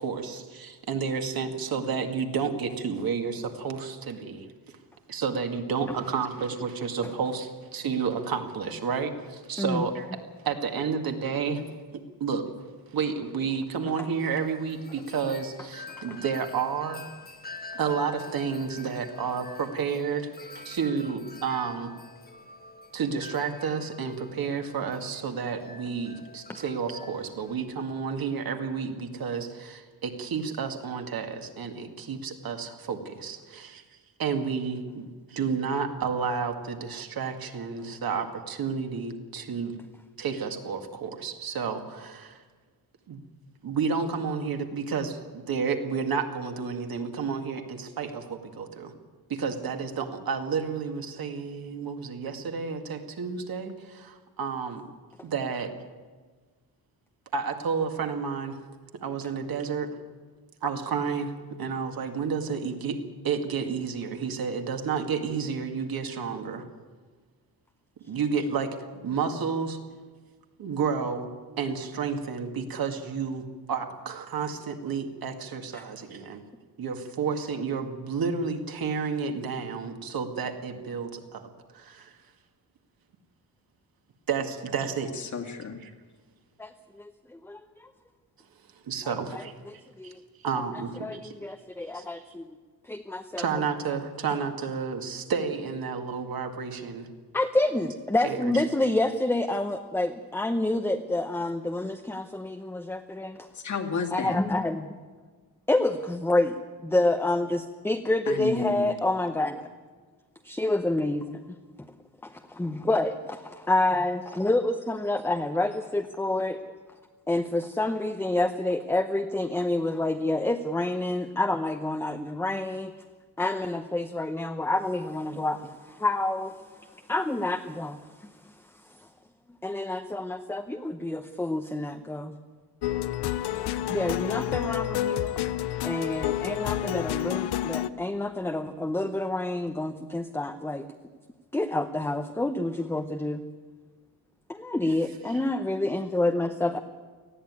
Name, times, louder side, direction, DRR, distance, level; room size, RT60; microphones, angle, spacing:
voice 1, 0.0-4.5 5.1-10.2 10.4-11.6 12.2-12.5 12.9-17.0 17.7-21.9 22.9-33.8 34.2-39.8 40.2-42.4 43.1-43.2 43.6-48.9 49.3-54.8 55.2-55.7 57.3-58.6 59.0-60.0 60.6-61.3 61.6-63.0 63.2-66.7 68.1-68.8 69.0-69.8 70.6-71.3 71.6-76.4 76.8-81.5 81.7-82.2 84.3-85.1 85.8-85.9 88.8-89.5 90.0-90.1 90.4-91.0 91.2-91.4 91.9-92.3 93.4-97.1 98.2-98.5, right 6 dB, 60° right, 5 dB, 2.1 m, -31 dB
Wind chime, 14.1-27.5, left 3 dB, 25° left, 1.2 m, -46 dB
voice 2, 85.1-85.8 103.5-104.4 108.3-108.9, left 6 dB, 45° left, 3 dB, 2.2 m, -31 dB
voice 3, 86.6-87.9 89.0-90.2 91.0-92.5 92.8-93.4 97.3-103.5 104.1-104.9 105.7-109.6 110.4-111.4 112.2-116.6 117.3-122.9 123.4-126.6 127.1-128.5 129.0-129.1 129.6-132.4 133.9-135.3 135.8-140.9 141.5-143.4 144.5-146.8, left 2 dB, 5° left, 6 dB, 0.7 m, -28 dB
Gangsta Christmas, 132.8-137.9, left 12 dB, 80° left, 0.8 m, -29 dB
19.0 x 14.5 x 9.6 m, 1.4 s
wide cardioid pair, 160°, 39 cm